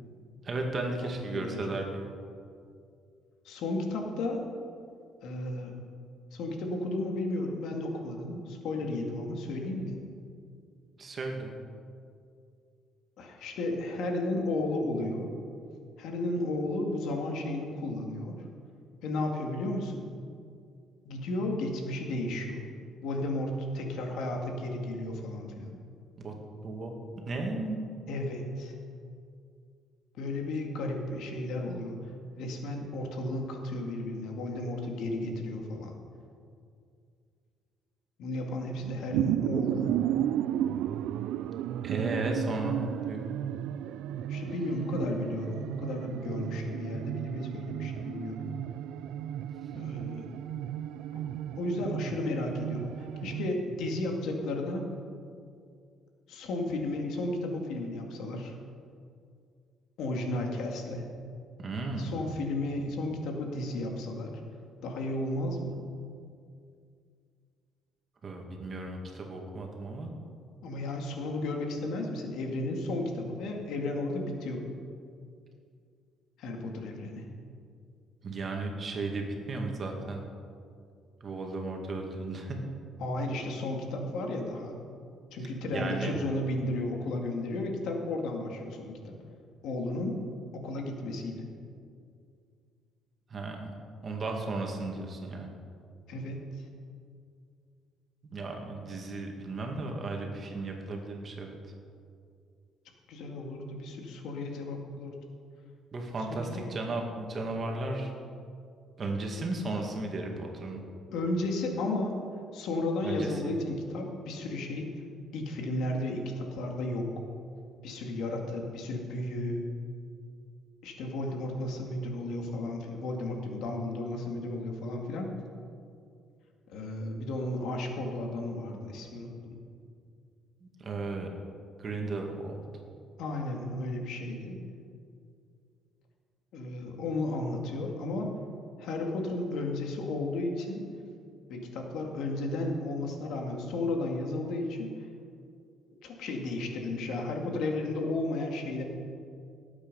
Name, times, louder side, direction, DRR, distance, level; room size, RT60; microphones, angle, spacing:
voice 1, 0.4-2.1 11.0-11.6 26.2-26.3 26.6-27.8 41.8-43.3 61.6-62.2 68.2-70.1 78.2-80.2 81.2-82.6 85.7-86.1 93.3-93.7 94.0-95.5 98.2-101.6 105.9-108.1 109.0-110.8 113.0-113.3 130.8-131.3 131.8-132.6, right 2 dB, 35° right, 2 dB, 2.1 m, -35 dB
voice 2, 1.0-1.8 3.4-4.4 5.2-5.7 6.3-9.9 13.2-15.3 16.0-18.3 19.0-20.0 21.1-22.6 23.0-25.8 28.1-28.7 30.1-32.0 32.4-35.9 38.2-40.0 44.3-48.4 49.7-50.3 51.1-51.2 51.6-54.8 56.3-58.5 60.0-61.1 61.9-64.3 64.8-65.8 70.6-74.6 76.4-77.3 83.0-84.8 85.3-89.1 89.6-90.2 90.5-91.4 96.1-96.4 103.1-105.2 106.3-106.6 111.1-112.2 112.5-115.0 115.3-117.1 117.8-119.6 120.8-125.3 126.7-129.6 133.2-134.6 136.5-138.3 138.8-140.8 141.5-144.9 146.0-148.8, left 2 dB, 75° left, 2 dB, 2.2 m, -33 dB
sound 1, 38.8-53.5, right 11 dB, 80° right, 0.4 m, -34 dB
18.5 x 8.5 x 5.4 m, 2.3 s
cardioid pair, 130°, 0 cm